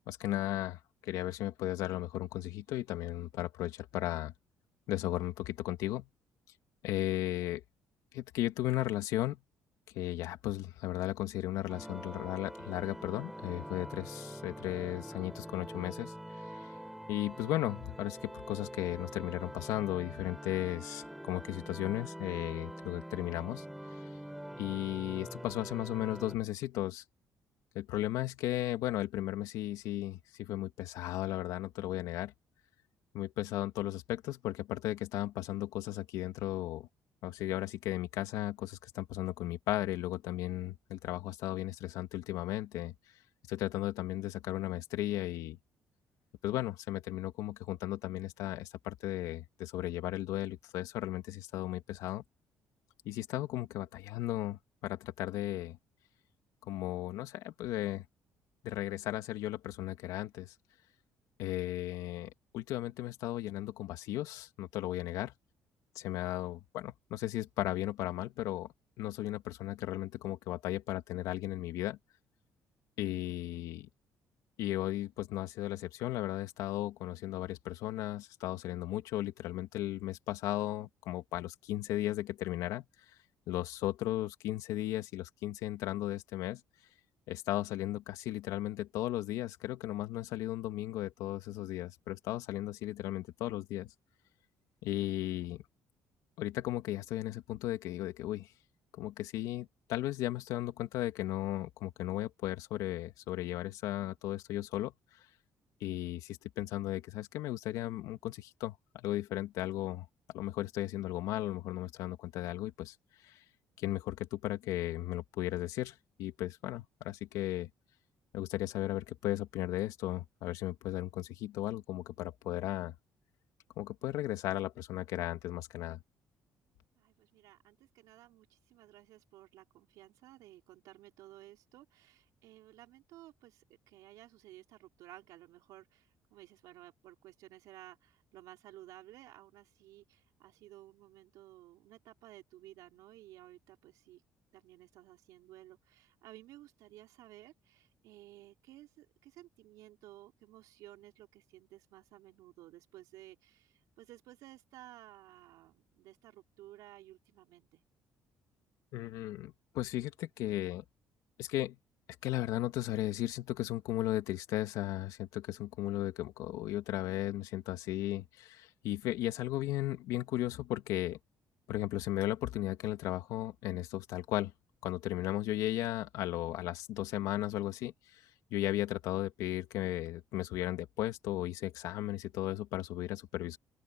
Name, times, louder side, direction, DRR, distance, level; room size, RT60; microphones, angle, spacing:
voice 1, 0.1-4.3 4.9-6.1 6.8-7.6 8.1-9.4 9.9-16.7 17.1-23.7 24.0-24.1 24.6-27.0 27.7-32.3 33.1-36.9 37.2-42.9 43.5-45.6 46.4-52.2 53.0-55.8 56.7-58.0 58.6-60.5 61.4-65.3 66.0-68.7 69.0-72.0 73.0-73.9 74.6-82.8 83.5-86.6 87.3-93.9 94.8-95.6 96.4-98.5 99.0-104.9 105.8-110.0 110.3-113.0 113.2-113.4 113.8-117.7 118.3-122.9 123.8-126.0 158.9-160.8 161.4-161.8 162.2-171.2 171.7-174.5 174.8-178.2 178.5-183.6, left 14 dB, 90° left, 2.5 m, -35 dB
sound 1, 11.7-26.4, right 1 dB, 5° right, 7.0 m, -45 dB
voice 2, 127.0-144.2 144.5-157.8, right 15 dB, 90° right, 4.5 m, -55 dB
open air
cardioid pair, 130°, 6 cm